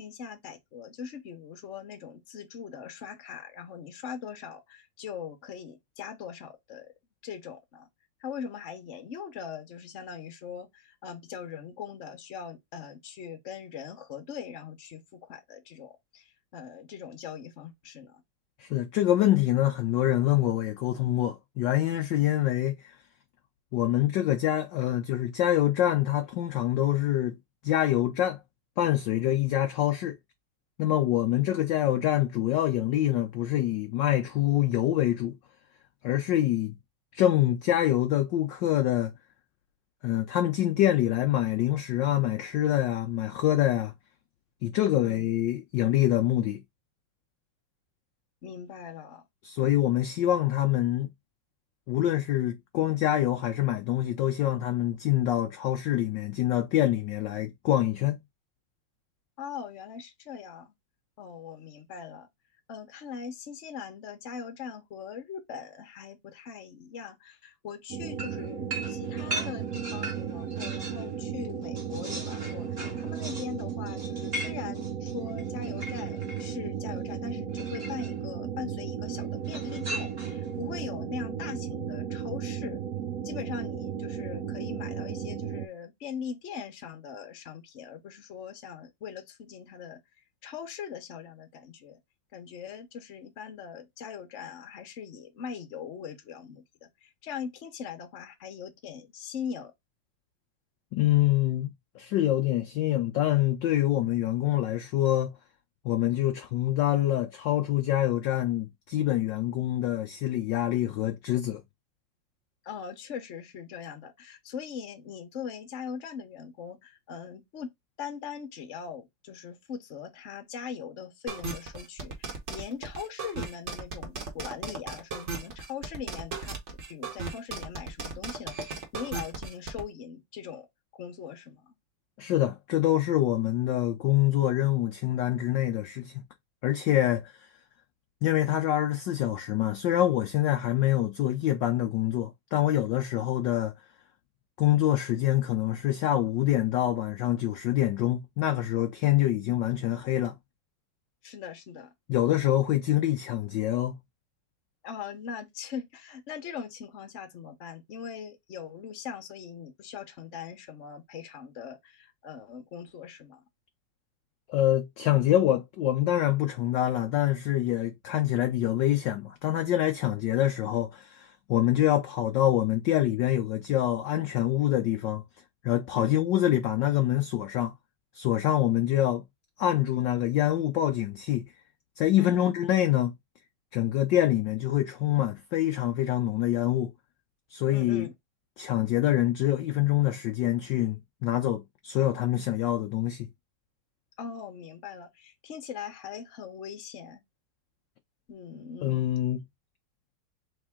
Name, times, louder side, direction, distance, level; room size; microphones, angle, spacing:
voice 1, 0.0-6.9 7.2-7.9 8.2-18.2 45.0-45.3 48.4-49.2 59.4-60.7 61.2-62.3 62.7-72.7 73.0-82.8 83.2-90.0 90.4-92.0 92.3-99.7 112.6-117.7 118.0-126.6 126.9-130.7 131.0-131.7 151.2-151.9 154.8-163.4 175.9-176.3 182.2-182.5 187.7-188.1 194.2-197.2 198.3-199.0, left 7 dB, 45° left, 1.0 m, -41 dB
voice 2, 18.6-22.9 23.7-27.4 27.6-28.4 28.8-30.1 30.8-35.3 36.0-36.8 37.1-39.1 40.0-43.9 44.6-46.6 49.4-51.1 51.9-58.2 100.9-105.3 105.8-111.6 132.2-136.2 136.6-137.3 138.2-143.7 144.6-150.3 152.1-154.0 164.5-175.2 175.6-177.7 178.1-179.2 179.6-181.4 182.0-183.1 183.7-186.9 187.5-188.1 188.6-193.3 198.8-199.4, left 13 dB, 75° left, 1.1 m, -25 dB
sound 1, 67.9-85.7, right 8 dB, 80° right, 0.8 m, -35 dB
Milk bottles and cans clatter, 68.2-71.1 71.4-76.5 77.5-78.1 79.4-80.5, right 1 dB, 25° right, 1.8 m, -39 dB
sound 2, 121.3-129.8, right 3 dB, 45° right, 1.1 m, -36 dB
3.6 x 3.5 x 3.5 m
omnidirectional pair, 2.4 m